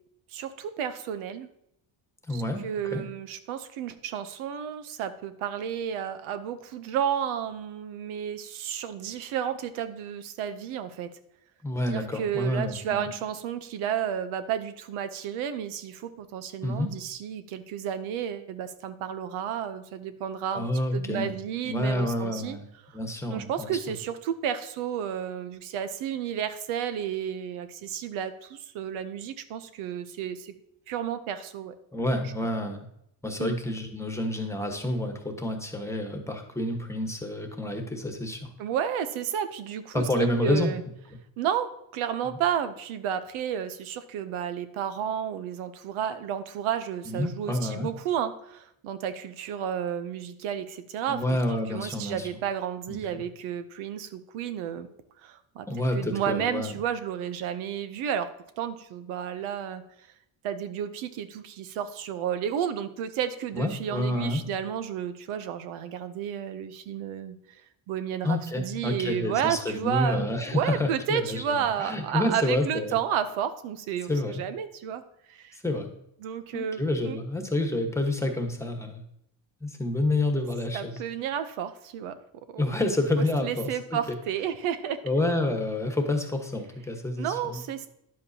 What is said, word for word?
Surtout personnel. Parce Ouais, que, OK. mmh, je pense qu'une chanson, ça peut parler à à beaucoup de gens, hein, mais sur différentes étapes de sa vie, en fait. Ouais, Dire d'accord. Ouais, que ouais, là, tu vas avoir une ouais. chanson qui là, heu, va pas du tout m'attirer, mais s'il faut Mmh potentiellement mh. d'ici quelques années et bah, ça me parlera, heu, ça dépendra un petit peu OK. de ma vie, de mes Ouais, ouais, ouais, ouais. ressentis. Bien sûr, Donc je pense bien que sûr. c'est surtout perso, heu, vu que c'est assez universel et accessible à tous, heu, la musique, je pense que c'est c'est purement perso, ouais, Ouais, ouais, franchement. ouais. Bah, c'est vrai que les j nos jeunes générations vont être autant attirées, heu, par Queen, Prince, heu, qu'on l'a été, ça c'est sûr. Ouais, c'est ça, puis du Pas coup, pour c'est les vrai mêmes raisons, que du coup. non, clairement Mmh. pas. Puis, bah, après, heu, c'est sûr que, bah, les parents ou les entoura l'entourage, heu, ça Mmh mh. joue Ouais, ouais, aussi ouais. beaucoup, hein, dans ta culture, heu, musicale et cetera. Enfin, Ouais, je trouve ouais, que bien moi, sûr, si bien j'avais sûr. pas grandi OK. avec, heu, Prince ou Queen, heu, bah, peut-être Ouais, que de peut-être que moi-même, ouais. tu vois, je l'aurais jamais vu. Alors pourtant, tu bah, là, tu as des biopics et tout qui sortent sur, heu, les groupes, donc peut-être que de Ouais, fil ouais, en ouais, aiguille, ouais. finalement, je tu vois, genre, j'aurais regardé, heu, le film, heu, Bohemian OK, Rhapsody OK et et ça voilà, serait tu venu, vois? heu, Ouais, à peut-être, tu vois? l'imaginaire. A Ouais, a c'est vrai, avec c'est le vrai. temps, à force, on sait on C'est sait vrai. jamais, tu vois? C'est vrai. Donc OK, heu, bah, je vois. mmh, Ah, c'est vrai que j'avais pas vu ça comme ça, heu, c'est une bonne manière de voir la ça chose. peut venir à force, tu vois? Faut Ouais, ça peut faut venir se à laisser force. OK. porter. Ouais, ouais, ouais, ouais, faut pas se forcer en tout cas, ça c'est Non, sûr. c'est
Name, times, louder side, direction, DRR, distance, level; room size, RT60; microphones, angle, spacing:
voice 1, 0.3-1.5 2.3-11.1 11.9-20.7 20.9-22.6 23.3-30.5 30.9-31.7 32.2-32.3 33.4-33.6 38.6-40.8 41.4-51.4 51.7-54.9 55.2-55.7 55.9-58.3 58.6-59.8 60.4-67.4 67.9-75.0 75.3-75.6 76.2-77.2 80.7-82.7 83.4-85.0 87.2-87.9, right 9 dB, 85° right, 11 dB, 0.8 m, -32 dB
voice 2, 2.3-3.0 11.6-13.1 16.6-16.9 20.5-21.4 21.6-22.6 22.9-23.7 31.9-32.9 33.2-38.5 39.9-40.7 42.2-42.4 47.0-47.9 51.1-52.3 52.9-53.2 55.7-56.8 63.5-64.4 68.2-71.4 71.8-73.0 74.1-74.4 75.6-75.9 76.5-79.0 79.6-81.0 82.6-83.7 84.1-84.2 85.0-87.6, left 1 dB, 5° left, 3 dB, 1.3 m, -28 dB
10.0 x 7.7 x 2.8 m, 0.75 s
cardioid pair, 90°, 47 cm